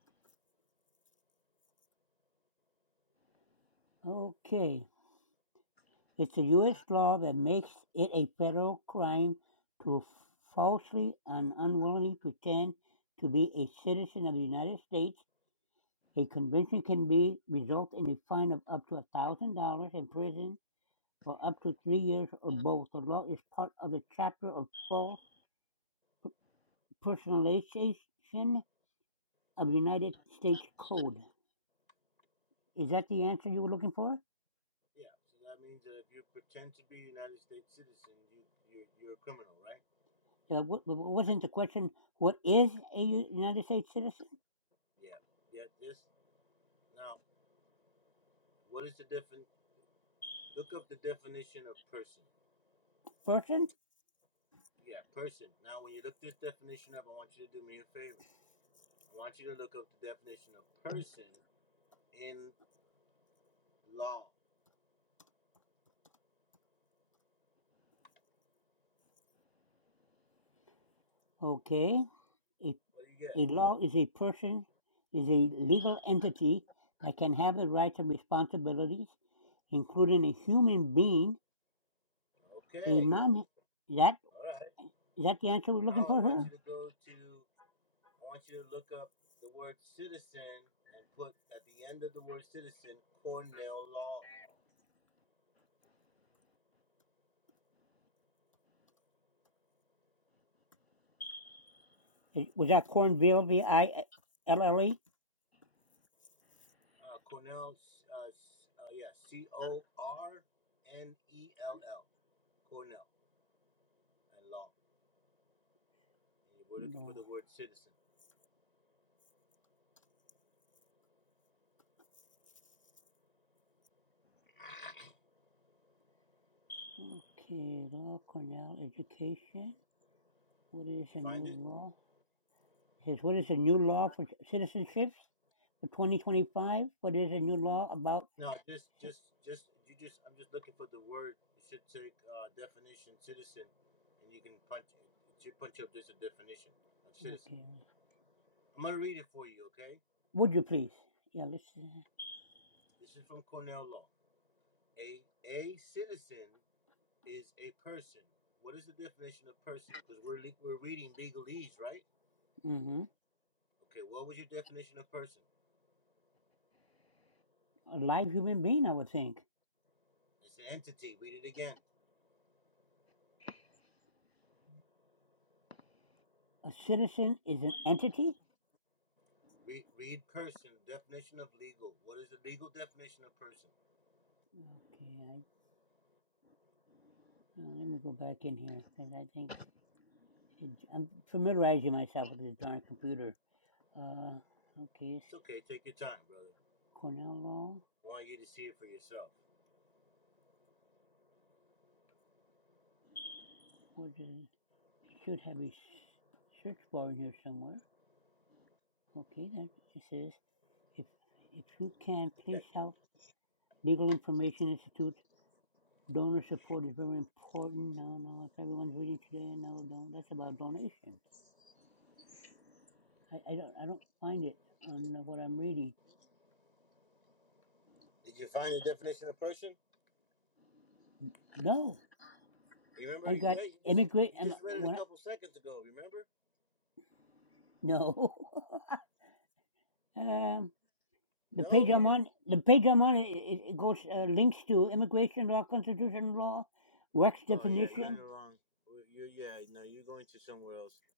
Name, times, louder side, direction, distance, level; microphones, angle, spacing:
voice 1, 4.0-4.8 6.2-9.4 9.8-10.0 10.6-12.7 13.2-15.1 16.2-20.6 21.3-25.2 27.0-28.0 28.3-28.6 29.6-30.1 30.4-31.1 32.8-34.2 40.5-41.9 42.2-44.1 53.3-53.7 71.4-72.1 72.6-72.8 73.3-74.6 75.1-76.6 77.0-79.1 79.7-81.4 82.9-83.4 83.9-84.2 85.2-86.4 102.3-104.0 104.5-105.0 116.8-117.1 127.0-127.2 127.5-128.9 129.2-129.7 130.7-131.9 133.1-135.1 135.9-138.2 147.2-147.3 150.3-150.9 151.3-152.0 162.6-163.1 167.9-169.3 176.6-178.3 184.5-185.4 187.6-189.5 190.6-193.3 193.9-194.4 194.8-195.2 197.0-197.8 204.0-204.5 205.2-206.0 206.6-207.8 209.1-209.7 210.1-210.3 211.8-212.9 213.8-215.1 216.1-217.3 217.5-221.1 223.3-224.5 224.8-225.9 231.2-231.3 231.6-232.0 233.3-233.6 233.9-235.0 237.8-239.0 240.2-240.7 241.5-246.6 247.1-248.2, left 2 dB, 30° left, 1.4 m, -32 dB
voice 2, 24.7-25.1 30.5-30.9 50.2-50.6 60.9-61.0 75.7-76.0 86.4-86.5 93.5-93.6 94.2-94.5 101.2-101.8 126.7-127.2 152.2-152.7 159.9-160.0 173.4-173.6 177.7-178.0 189.5-189.6 203.1-203.7 222.4-222.5 224.8-224.9 228.7-228.8 231.5-231.6 232.2-232.4 247.9-248.1, left 2 dB, 75° left, 1.5 m, -47 dB
voice 3, 35.0-39.8 45.0-45.2 45.5-46.3 46.9-47.8 48.0-49.9 50.5-52.3 54.8-58.5 58.7-61.4 62.1-62.5 63.8-64.3 72.9-73.4 82.4-83.1 84.4-84.7 85.9-87.4 88.2-89.1 89.4-94.3 107.0-110.4 110.8-112.0 112.7-113.0 114.3-114.7 116.5-117.9 124.5-125.2 125.6-126.6 127.4-127.9 129.5-129.7 130.1-130.6 130.8-132.2 132.6-133.2 138.4-141.3 141.6-150.0 153.0-154.1 155.0-156.6 157.2-158.3 158.6-162.0 163.9-165.4 170.4-172.7 173.2-173.4 174.5-176.0 176.4-176.9 179.6-183.7 184.1-184.2 185.6-185.7 186.6-186.7 187.0-187.1 187.4-187.7 190.2-190.3 191.3-191.4 192.8-193.0 194.6-194.7 195.3-197.0 197.3-197.4 198.0-203.2 203.8-204.3 204.7-205.7 206.0-206.5 207.2-207.4 207.7-208.8 209.1-209.9 210.7-212.1 212.4-212.7 213.2-213.3 213.7-213.8 214.1-214.2 215.5-216.2 216.6-216.8 217.1-220.9 221.3-224.0 224.5-229.8 233.0-234.0 234.4-236.2 241.5-242.1 247.5-248.6 248.9-251.0, left 3 dB, 55° left, 4.8 m, -48 dB
figure-of-eight pair, 175°, 31 cm